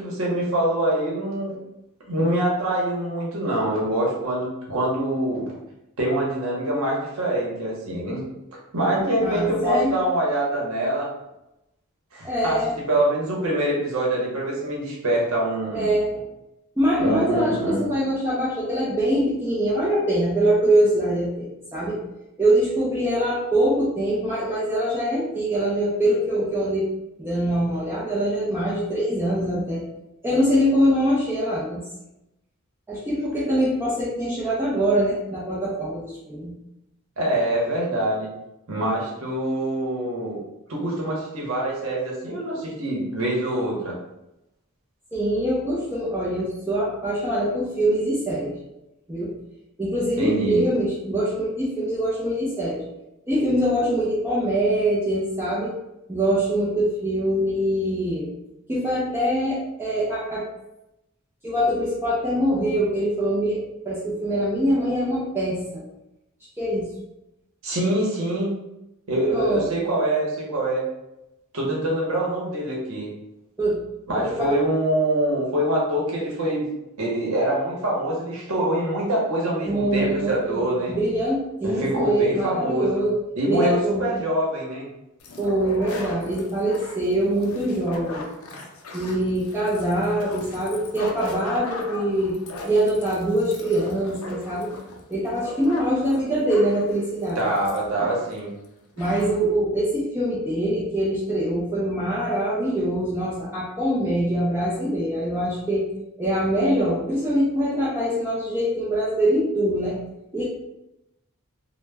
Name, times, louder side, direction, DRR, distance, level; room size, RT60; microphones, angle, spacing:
voice 1, 0.0-1.6 2.1-5.6 6.0-8.2 8.7-11.1 12.1-12.6 12.9-15.9 17.0-17.8 37.2-38.3 38.7-40.4 40.7-43.9 50.2-50.6 67.6-68.5 69.1-70.8 71.5-73.1 74.1-76.6 77.0-80.9 81.6-83.0 83.4-84.9 97.4-98.5, right 1 dB, 75° right, -3 dB, 0.8 m, -24 dB
voice 2, 9.2-9.9 12.2-12.7 15.7-16.1 16.8-22.0 22.4-26.9 27.2-29.8 30.2-31.8 32.9-36.5 45.1-48.5 49.1-49.3 49.8-52.8 53.3-55.7 56.1-58.3 58.7-60.5 61.4-65.8 66.6-66.9 69.3-69.7 73.6-73.8 74.2-74.5 79.7-83.2 83.5-84.1 85.4-88.3 88.9-92.3 92.6-94.7 95.1-97.5 99.0-105.9 106.2-110.0 110.3-110.4, right 1 dB, 10° right, -9 dB, 0.4 m, -23 dB
sound 1, 85.2-98.4 98.6-98.7 99.0-99.3, left 2 dB, 85° left, 0.4 m, -39 dB
2.1 x 2.1 x 3.3 m, 0.90 s
head